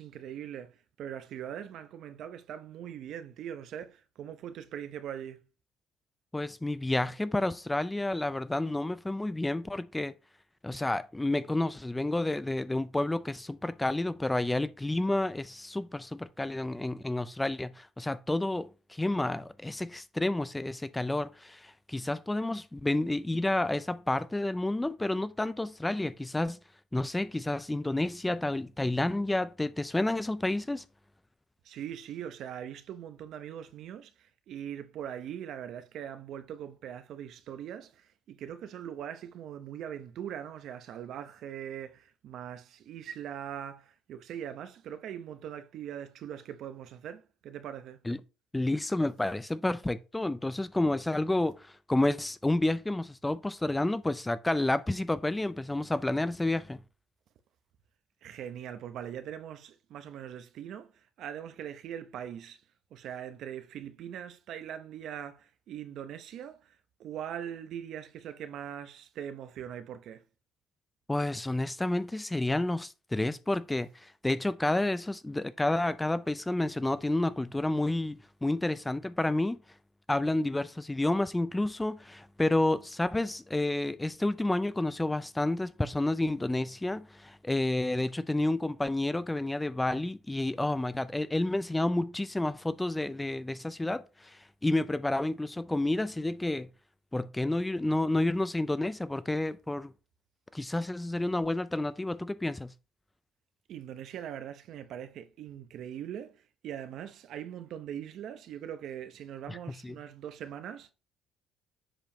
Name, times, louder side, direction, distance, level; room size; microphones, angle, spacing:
voice 1, 0.0-5.5 31.6-48.0 58.2-62.6 62.9-70.2 103.7-110.9, right 9 dB, 70° right, 0.8 m, -41 dB
voice 2, 6.3-10.1 10.6-26.6 26.9-30.8 48.1-48.2 48.5-56.8 71.1-79.6 80.1-96.7 97.1-99.9 100.5-102.7 109.5-109.6 109.8-109.9, left 2 dB, 10° left, 0.4 m, -30 dB
7.5 x 5.0 x 2.8 m
cardioid pair, 85°, 0 cm